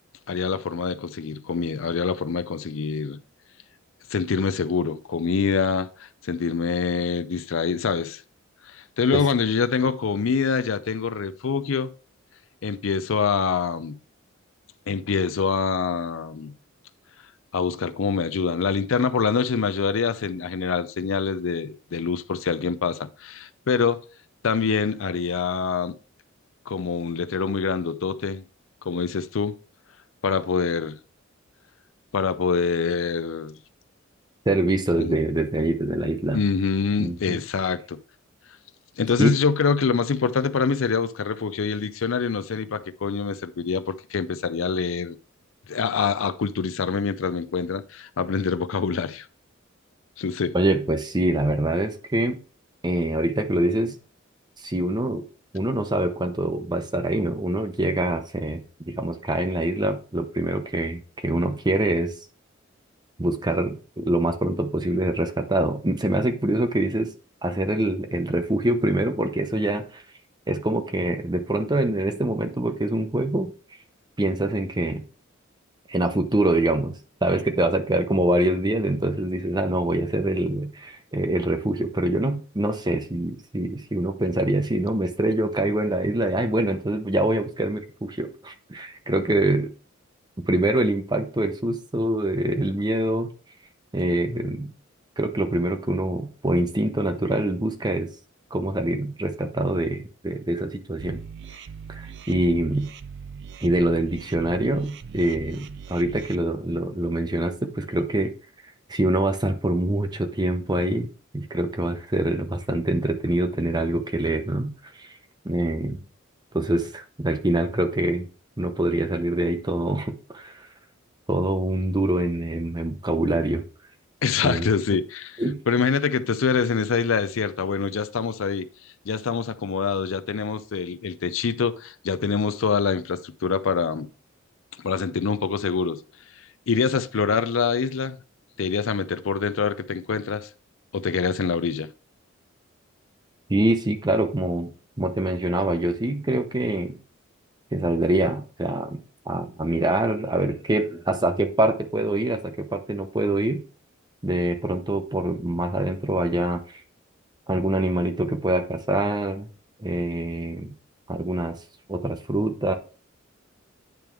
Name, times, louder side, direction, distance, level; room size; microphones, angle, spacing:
voice 1, 0.3-3.2 4.1-8.2 8.7-11.9 12.6-14.0 14.9-16.5 17.5-24.0 24.4-26.0 26.7-28.4 28.8-29.5 30.2-31.0 32.1-33.6 35.0-35.2 36.3-38.0 39.0-45.2 45.7-49.3 50.2-50.6 124.2-125.4 125.7-128.7 129.1-134.1 134.8-136.0 136.7-138.2 138.6-140.5 140.9-141.9, left 5 dB, 70° left, 0.5 m, -25 dB
voice 2, 34.5-36.4 37.0-37.4 39.2-39.3 50.5-52.4 52.8-54.0 54.6-55.2 55.5-62.1 63.2-67.1 67.4-70.0 70.5-73.5 74.2-75.1 75.9-76.9 77.2-89.7 90.5-93.3 93.9-94.7 95.2-98.1 98.5-101.2 101.5-101.6 101.9-102.9 103.6-108.3 108.9-115.2 115.4-116.0 116.5-118.3 118.6-120.7 121.3-123.6 124.4-124.7 125.4-125.6 143.5-147.0 147.7-149.0 149.3-153.6 154.2-156.8 157.5-159.5 159.8-160.7 161.1-161.6 161.9-162.7, right 1 dB, 20° right, 0.8 m, -25 dB
sound 1, 101.0-106.3, right 6 dB, 60° right, 0.4 m, -41 dB
9.2 x 3.5 x 4.5 m
head